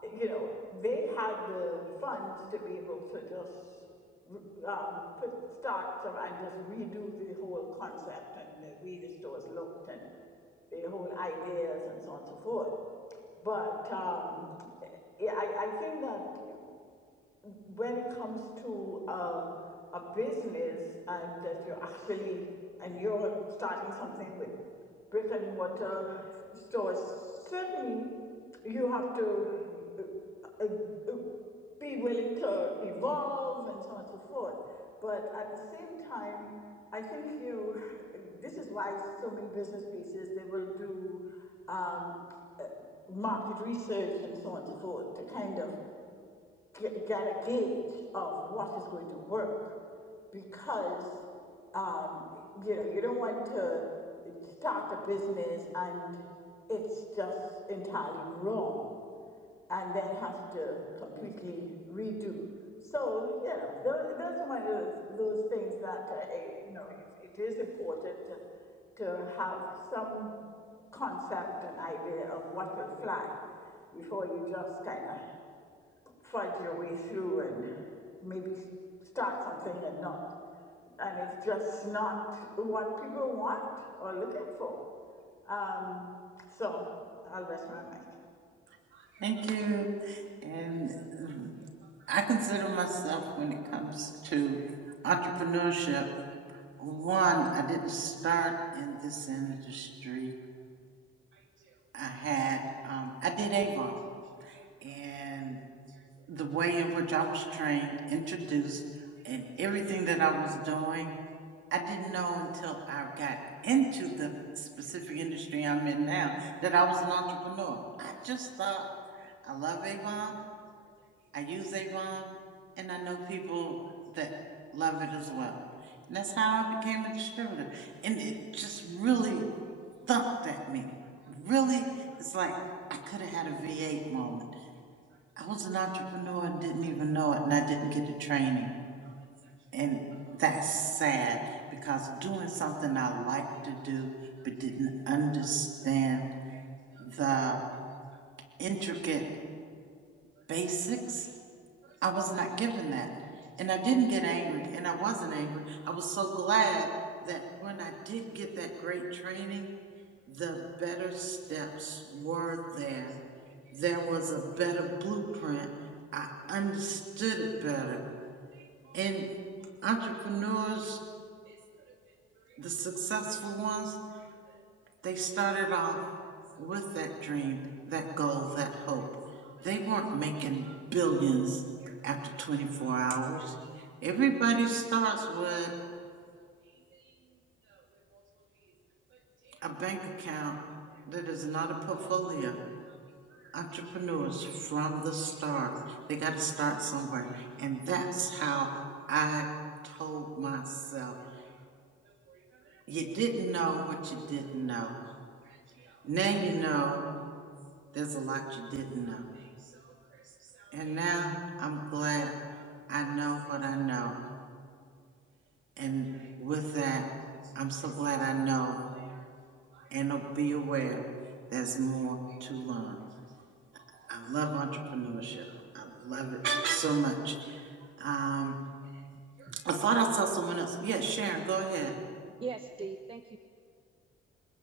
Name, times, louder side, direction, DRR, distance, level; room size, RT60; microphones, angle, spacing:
voice 1, 0.0-3.6 4.2-5.3 5.6-10.0 10.7-12.7 13.4-14.5 14.8-16.6 17.4-19.5 19.9-22.5 22.8-24.5 25.1-28.1 28.6-30.1 30.6-31.3 31.8-34.6 35.0-36.5 36.9-42.1 42.6-42.7 43.1-45.7 46.7-49.7 50.3-51.1 51.7-53.8 54.2-56.2 56.7-58.9 59.7-62.4 62.8-68.4 69.0-70.3 70.9-73.4 73.9-75.3 76.2-77.9 78.2-78.6 79.1-80.2 81.0-84.8 85.4-86.1 86.5-86.9 87.2-88.0, left 1 dB, 15° left, 2 dB, 6.7 m, -36 dB
voice 2, 88.9-91.5 92.1-94.6 95.0-96.1 96.5-100.3 101.9-104.0 104.4-105.6 105.9-106.0 106.3-111.1 111.7-113.4 113.6-118.8 119.2-120.4 121.3-122.3 122.8-123.8 124.1-124.3 124.7-125.6 125.8-129.4 130.1-130.9 131.3-132.5 132.9-134.7 135.4-138.7 139.7-140.0 140.3-144.1 144.4-146.6 146.9-147.6 148.6-149.2 150.5-151.3 152.0-153.1 153.6-156.9 157.2-159.7 160.3-163.1 163.7-165.7 166.1-168.0 168.8-169.3 169.8-171.0 171.5-171.6 172.6-174.2 175.0-176.0 176.6-177.6 177.8-179.1 179.4-185.7 186.9-187.0 188.1-188.2 189.5-190.6 191.1-192.6 193.4-199.5 199.8-201.4 202.3-202.4 202.7-205.1 205.5-207.0 207.9-210.2 210.5-214.1 215.8-217.1 217.5-219.2 219.7-221.0 221.5-223.0 223.7-228.5 229.4-231.9, right 5 dB, 75° right, 3 dB, 3.1 m, -32 dB
voice 3, 232.4-233.4, right 4 dB, 25° right, 9 dB, 1.1 m, -40 dB
28.0 x 20.0 x 8.9 m, 2.2 s
cardioid pair, 90°, 20 cm